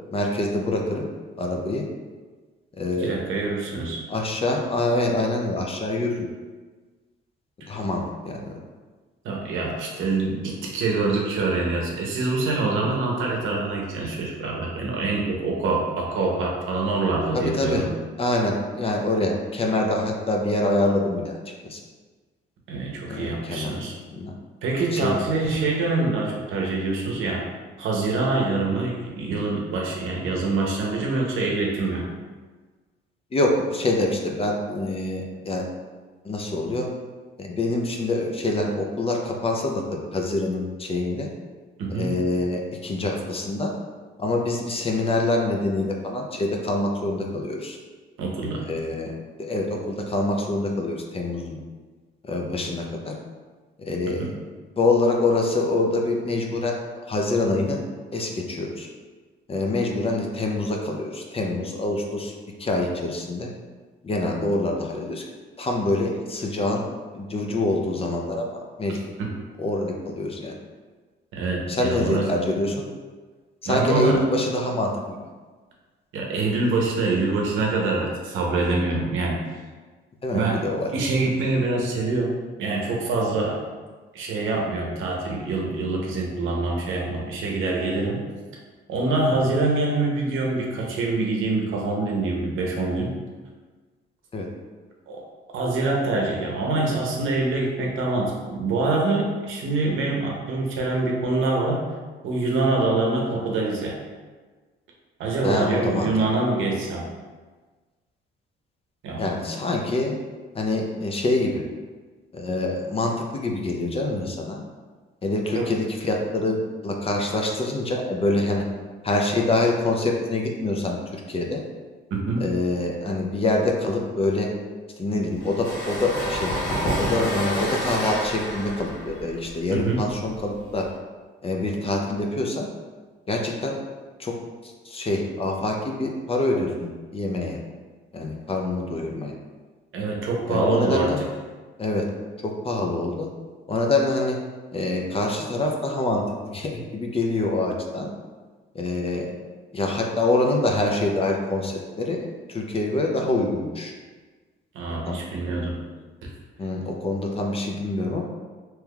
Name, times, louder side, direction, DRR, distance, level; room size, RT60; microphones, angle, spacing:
voice 1, 0.1-1.1 1.4-1.8 2.8-3.1 4.1-6.3 7.7-8.4 12.8-12.9 17.3-17.9 18.2-21.4 21.7-21.8 23.1-23.8 24.1-24.3 24.9-25.2 33.3-35.6 36.2-36.9 37.4-41.3 41.9-43.7 44.2-47.8 48.7-49.1 49.4-51.6 52.2-53.1 53.8-54.2 54.8-56.7 57.1-57.8 58.1-58.9 59.5-62.3 62.6-63.5 64.0-65.2 65.6-66.8 67.1-69.0 69.6-70.5 71.7-72.9 73.6-75.2 80.2-80.9 94.3-94.5 105.4-106.1 109.2-110.2 110.5-111.6 112.3-114.6 115.2-116.6 116.8-118.6 119.0-121.6 122.4-124.5 125.0-130.9 131.4-132.7 133.3-133.7 134.2-134.3 134.6-137.6 138.1-139.3 140.5-141.2 141.8-142.1 142.4-143.3 143.7-144.4 144.7-146.2 146.5-148.1 148.7-149.3 149.7-153.9 155.1-155.2 156.6-158.2, left 2 dB, 30° left, 1 dB, 0.5 m, -25 dB
voice 2, 3.0-4.0 7.6-7.7 9.2-17.8 22.7-23.9 24.6-27.4 27.8-32.1 41.8-42.1 48.2-48.6 54.1-54.3 69.2-69.3 71.3-72.3 73.7-74.2 76.1-79.4 80.3-80.6 80.9-83.6 84.1-88.2 88.9-93.1 95.1-95.2 95.5-101.8 102.2-104.0 105.2-107.0 109.0-109.3 115.5-115.7 122.1-122.4 129.7-130.0 139.9-141.1 154.7-155.8 156.2-156.3, right 3 dB, 80° right, -1 dB, 0.7 m, -25 dB
sound 1, 125.4-130.9, equal, 80° left, 1.1 m, -29 dB
3.4 x 2.9 x 2.3 m, 1.4 s
cardioid pair, 90°, 20 cm